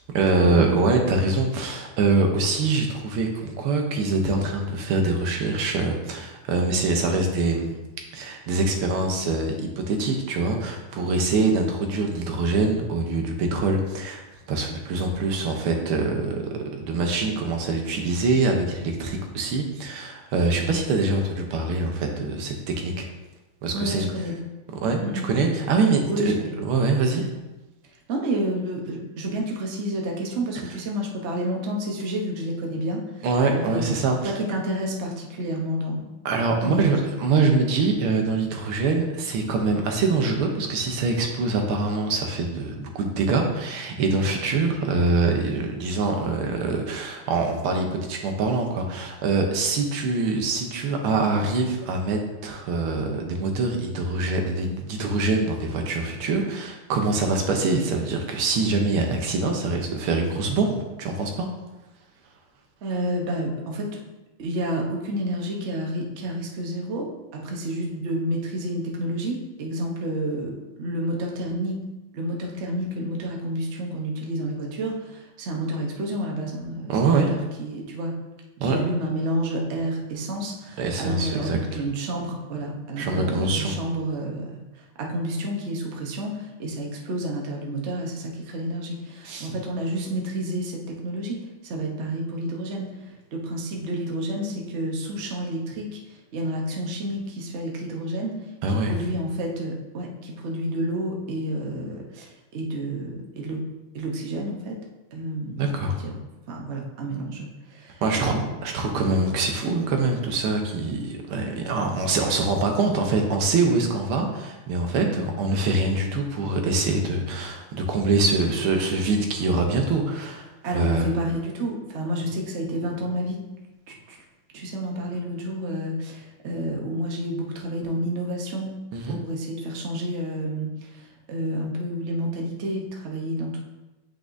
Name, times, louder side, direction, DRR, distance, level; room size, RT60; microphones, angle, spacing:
voice 1, 0.1-7.8 8.1-14.2 14.5-23.1 23.6-24.1 24.8-27.3 33.2-34.3 36.3-61.5 76.9-77.3 78.6-78.8 80.8-81.8 83.0-83.7 89.2-89.5 98.6-98.9 105.5-106.0 108.0-120.5 120.7-121.1 128.9-129.2, right 3 dB, 80° right, 3 dB, 1.7 m, -24 dB
voice 2, 23.7-24.4 25.0-25.3 26.1-26.5 28.1-33.9 34.2-36.1 36.6-37.1 62.8-63.9 64.4-67.1 67.3-71.8 72.1-78.2 78.6-96.0 96.3-98.4 98.7-103.6 103.9-104.8 105.1-106.1 106.5-108.5 115.0-115.3 120.6-123.4 123.9-124.2 124.5-128.7 129.1-133.6, right 1 dB, 50° right, 0 dB, 0.8 m, -30 dB
8.2 x 4.8 x 2.6 m, 1.1 s
omnidirectional pair, 2.4 m